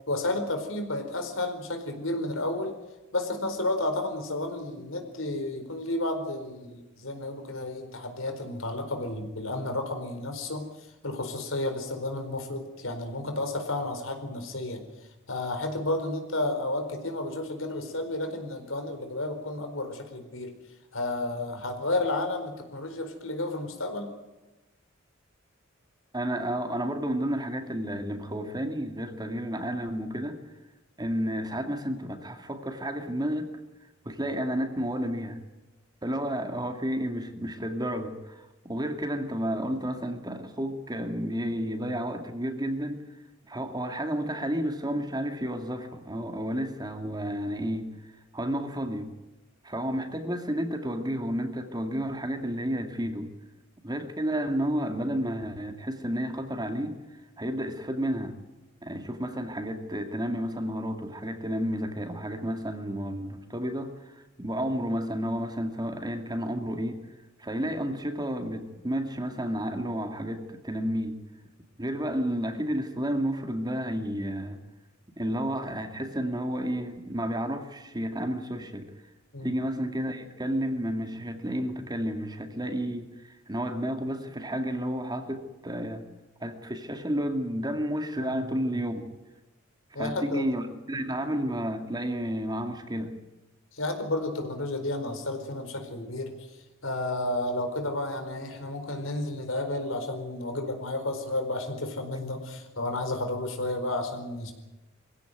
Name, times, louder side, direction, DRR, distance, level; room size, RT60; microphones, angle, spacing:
voice 1, 0.1-2.7 3.1-14.8 15.3-20.5 20.9-24.1 79.3-79.5 88.2-88.5 88.7-88.8 89.9-90.5 93.7-96.3 96.8-104.5, left 2 dB, 75° left, 6 dB, 4.6 m, -32 dB
voice 2, 26.1-30.4 31.0-33.5 34.0-35.4 36.0-43.0 43.5-47.9 48.3-49.1 49.6-53.3 53.8-57.0 57.4-58.4 58.8-67.0 67.4-71.2 71.8-74.6 75.2-78.9 79.4-86.1 86.4-89.0 89.9-93.1, equal, 20° right, 6 dB, 2.3 m, -31 dB
23.0 x 16.5 x 9.3 m, 1.1 s
head